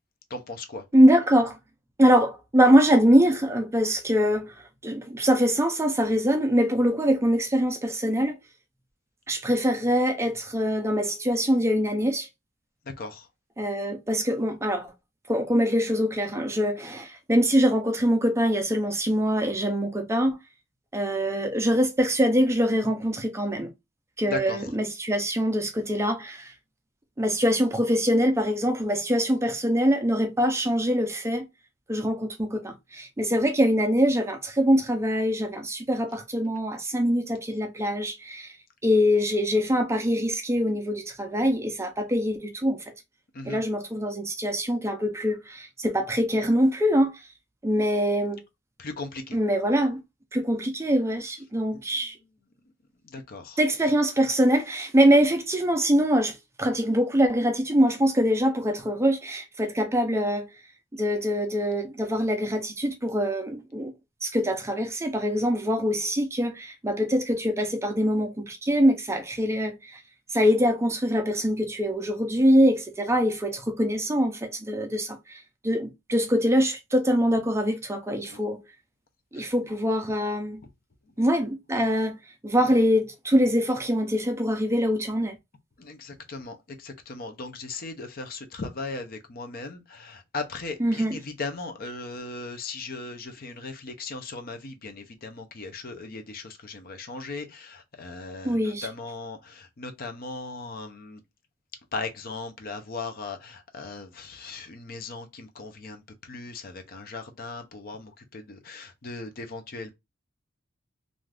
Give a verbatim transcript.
Tu en penses quoi? D'accord. Alors, bah, moi j'admire, heu, parce que de ça fait sens, hein, ça résonne, mais pour le coup, avec mon expérience personnelle, je préférerais être, heu, dans ma situation d'il y a une année, D'accord. heu, parce que bon, alors, qu'on qu'on mette les choses au clair, hein, je même si j'ai rencontré mon copain il y a seulement six mois et j'aime mon copain, heu, je reste persuadée que je l'aurais rencontré quand même. Que D'accord. ma situation de ce côté-là, ma situation professionnelle par exemple ou ma situation personnelle n'aurait pas changé le fait que je rencontre mon copain. Mais c'est vrai qu'il y a une année, j'avais un très bon travail, j'avais un super appartement à cinq minutes à pied de la plage et j'ai j'ai fait un pari risqué au niveau du travail et ça a pas payé du tout en fait. Et là, Mmh. je me retrouve dans une situation qui est un peu plus c'est pas précaire non plus, hein, mais Plus compliqué. mais voilà, plus compliqué, ouais. Donc D'accord. d'expérience personnelle, mais mais effectivement sinon, heu, je pratique beaucoup la gratitude. Moi, je pense que déjà pour être heureux, il faut être capable, heu, de de de d'avoir de la gratitude pour, heu, ce que tu as traversé. Par exemple, voir aussi que, bah, peut-être que tu es passé par des moments compliqués, mais que ça a créé le ça a aidé à construire la personne que tu es aujourd'hui et cetera. Il faut être reconnaissant en fait de de ça. De de ce côté-là, je suis totalement d'accord avec toi, quoi. Il faut il faut pouvoir, hem, ouais, heu, voir les tous les efforts qui ont été faits pour arriver là où tu en es. Exactement, exactement. Donc j'essaie de faire ce travail avec moi-même. Après, bien Mmh. évidemment, euh, si je, je fais une réflexion sur ma vie, bien évidemment qu'il y a, cho- il y a des choses que j'aimerais changer, euh, Oui. notamment, notamment hum, par exemple, avoir euh, euh, une maison qui me convient un peu plus, avec un jardin, pouvoir m'occuper de, de- d'éventuels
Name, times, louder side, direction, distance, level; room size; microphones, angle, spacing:
voice 1, 0.3-0.8 12.8-13.3 24.3-24.7 43.3-43.6 48.8-49.4 51.7-52.1 53.0-53.6 78.3-78.4 79.3-79.5 85.8-101.2 101.9-109.9, left 3 dB, 45° left, 0.6 m, -38 dB
voice 2, 0.9-1.6 2.0-4.5 4.8-8.4 9.3-12.3 13.6-14.9 15.3-20.4 20.9-23.7 24.2-26.5 27.2-31.5 31.9-38.5 38.8-42.8 43.4-47.1 47.6-48.4 49.3-50.0 50.3-52.1 53.6-60.5 61.0-63.9 64.2-70.0 70.3-78.6 79.3-80.6 81.2-82.2 82.4-85.4 90.8-91.2 98.4-98.9, equal, 15° right, 0.4 m, -23 dB
2.6 x 2.4 x 3.3 m
head